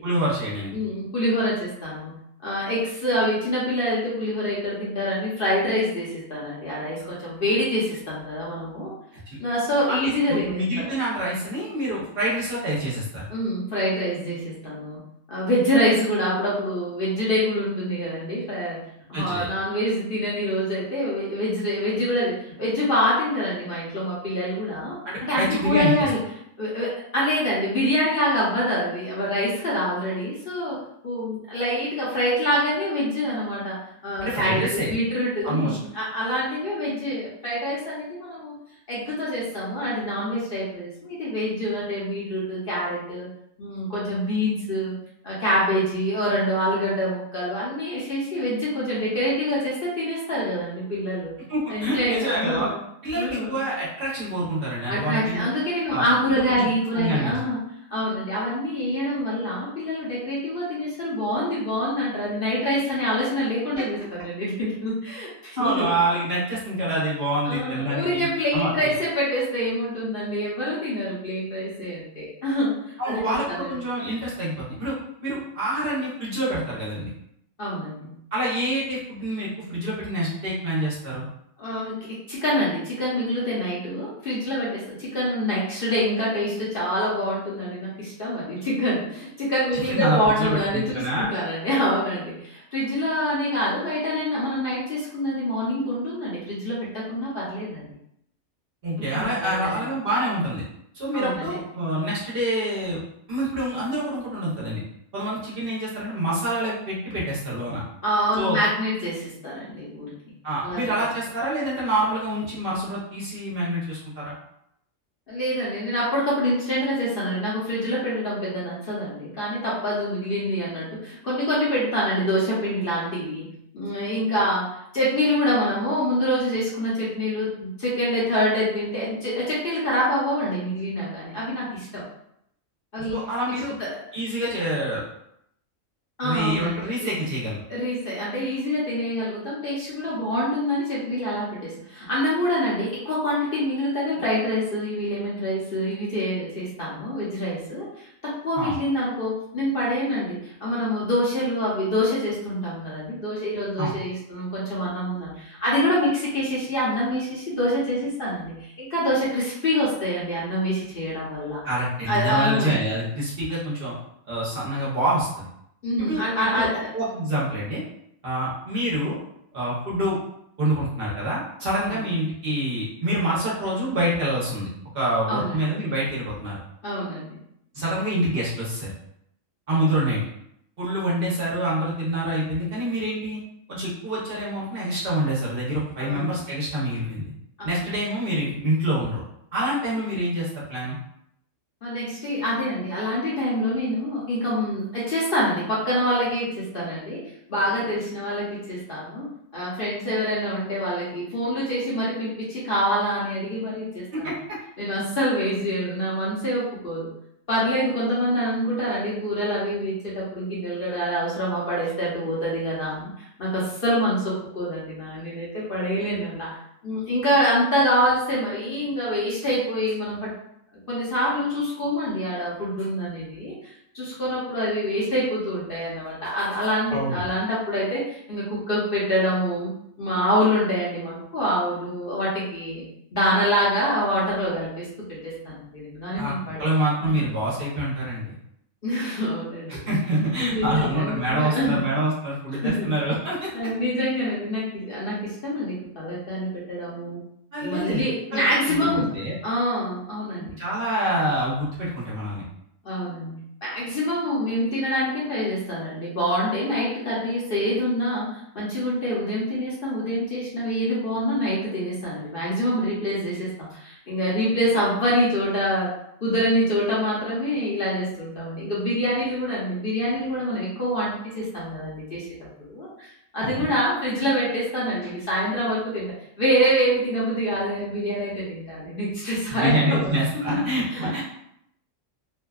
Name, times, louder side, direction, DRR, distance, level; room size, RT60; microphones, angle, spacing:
voice 1, 0.0-0.7 9.3-9.4 9.9-10.0 10.3-13.3 19.1-19.5 25.0-26.1 34.2-34.9 35.4-35.8 51.5-52.7 53.0-55.5 55.9-57.4 65.6-68.2 68.5-68.9 73.0-77.1 78.3-81.2 89.9-91.3 98.8-100.6 100.9-103.0 103.3-104.8 105.1-107.8 108.3-108.6 110.4-114.3 133.1-133.7 134.1-135.0 136.2-137.6 148.6-148.8 153.8-153.9 161.6-163.9 164.2-165.5 166.0-166.6 166.9-167.8 168.2-169.2 169.5-170.2 170.6-174.7 174.9-176.6 177.7-178.9 179.7-180.2 180.8-183.4 183.7-187.2 187.6-189.2 189.5-190.9 204.2-204.3 226.9-227.2 236.2-236.3 236.6-238.4 239.7-243.5 247.5-248.0 248.3-249.3 250.6-252.4 273.4-273.7 279.5-281.2, right 1 dB, 50° right, -7 dB, 0.9 m, -26 dB
voice 2, 0.7-2.1 2.4-8.9 9.4-10.9 13.3-15.0 15.3-18.8 19.1-25.0 25.3-26.2 26.6-30.8 31.0-33.8 34.0-38.5 38.9-43.3 43.6-45.0 45.2-51.4 51.7-52.8 53.1-53.6 54.9-57.6 57.9-65.9 67.4-72.7 73.1-73.8 77.6-78.2 81.6-97.8 99.1-99.8 101.1-101.6 108.0-110.1 110.6-110.9 115.3-123.5 123.7-124.7 124.9-132.0 132.9-133.2 133.5-134.0 136.2-137.1 137.7-161.6 162.0-162.7 165.8-166.9 171.8-172.0 175.3-175.5 176.8-177.3 186.0-186.3 187.6-188.0 191.8-197.2 197.5-199.3 199.5-204.3 204.8-207.1 207.5-216.5 216.8-220.3 220.9-229.7 230.0-232.8 233.1-236.7 237.0-237.2 238.8-239.8 240.2-241.8 242.6-242.9 243.5-247.2 247.6-249.1 249.4-250.6 252.8-258.3 258.5-265.9 266.2-276.1 276.4-280.1 280.5-280.6 280.9-281.2, equal, 50° left, -6 dB, 0.8 m, -26 dB
2.6 x 2.2 x 2.3 m, 0.73 s
omnidirectional pair, 1.4 m